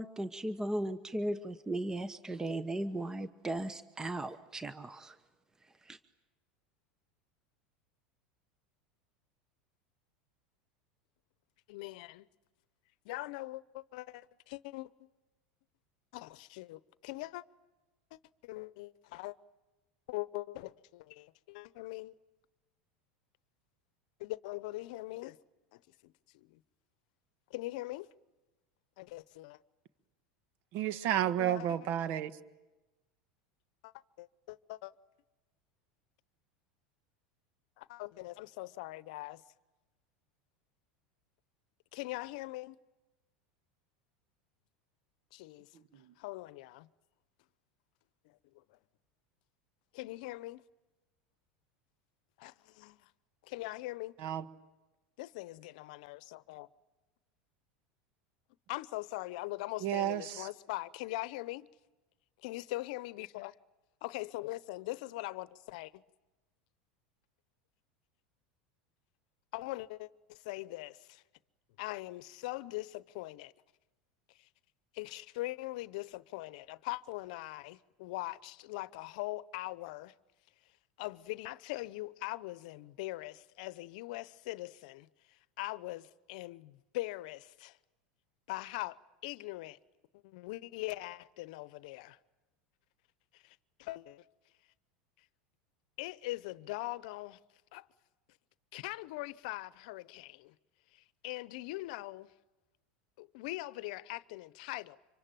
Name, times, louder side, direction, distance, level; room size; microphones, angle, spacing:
voice 1, 0.0-5.1 5.9-6.0, right 1 dB, 15° right, 1.1 m, -36 dB
voice 2, 11.7-12.3 13.0-14.9 16.1-17.4 18.1-19.4 20.1-22.1 24.2-25.4 25.7-25.8 26.3-26.6 27.5-28.1 29.0-29.6 31.4-31.8 34.5-34.9 37.8-39.4 41.9-42.8 45.3-45.7 46.2-46.9 49.9-50.6 52.4-53.0 53.4-54.2 55.2-56.7 58.7-61.7 62.4-63.5 64.0-66.0 69.5-71.2 71.8-73.5 74.9-80.1 81.0-85.1 85.6-87.8 88.5-89.0 89.2-89.8 90.2-92.2 93.4-94.2 96.0-97.4 97.7-97.9 98.7-100.5 101.2-102.3 103.2-105.0, left 19 dB, 70° left, 0.8 m, -41 dB
voice 3, 30.7-32.3 45.9-46.0 54.2-54.4 59.8-60.5, right 11 dB, 55° right, 1.5 m, -31 dB
26.0 x 24.0 x 9.2 m
hypercardioid pair, 105°, 4 cm